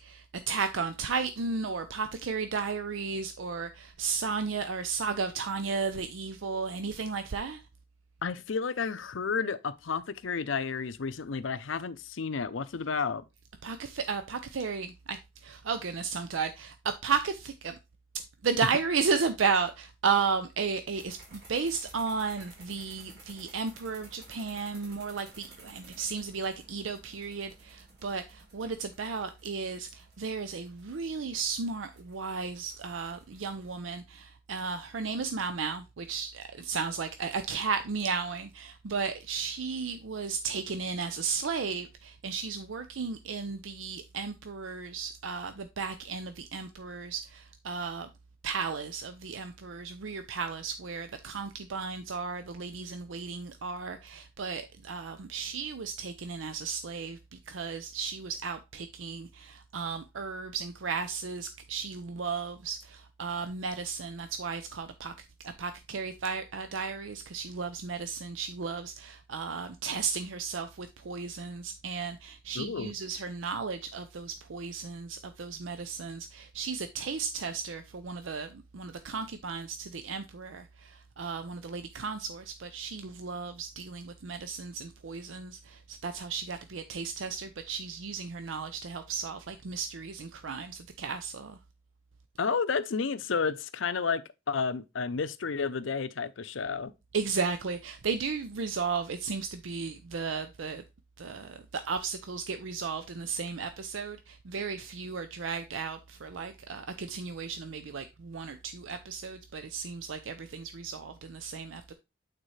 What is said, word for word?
Attack on Titan or Apothecary Diaries or Sonya or Saga of Tanya the Evil, anything like that? I feel like I heard Apothecary Diaries recently, but I haven't seen it. What's it about? Apothe- Apothecary... I, oh goodness, tongue-tied. Apothe- uh, the Diaries is about... Um, a, a it's based on the the Emperor of Japan, more like the... It seems to be like the Edo period, but what it's about is... There is a really smart, wise uh, young woman. Uh, her name is Mao Mao, which it sounds like a, a cat meowing. But she was taken in as a slave, and she's working in the emperor's, uh, the back end of the emperor's uh, palace, of the emperor's rear palace, where the concubines are, the ladies in waiting are. But um, she was taken in as a slave because she was out picking Um, herbs and grasses. She loves uh, medicine. That's why it's called Apoc- Apothecary Di- uh, Diaries, because she loves medicine. She loves uh, testing herself with poisons, and she Ooh. uses her knowledge of those poisons, of those medicines. She's a taste tester for one of the one of the concubines to the emperor, uh, one of the lady consorts, but she loves dealing with medicines and poisons. So that's how she got to be a taste tester, but she's using her knowledge to help solve like mysteries and crimes at the castle. Oh, that's neat. So it's kind of like um, a mystery of the day type of show. Exactly. They do resolve, it seems to be the the the the obstacles get resolved in the same episode. Very few are dragged out for like a, a continuation of maybe like one or two episodes, but it seems like everything's resolved in the same episode.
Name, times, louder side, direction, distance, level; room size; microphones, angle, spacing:
voice 1, 0.0-7.6 13.6-15.2 15.4-17.8 18.1-48.1 48.4-65.1 65.4-91.6 97.1-100.8 101.2-111.9, right 5 dB, 85° right, 0.6 m, -34 dB
voice 2, 8.2-13.2 72.5-72.9 92.4-94.2 94.5-96.9, left 5 dB, 80° left, 0.6 m, -31 dB
sound 1, 20.9-33.8, right 2 dB, 55° right, 2.8 m, -55 dB
8.8 x 4.3 x 3.2 m
head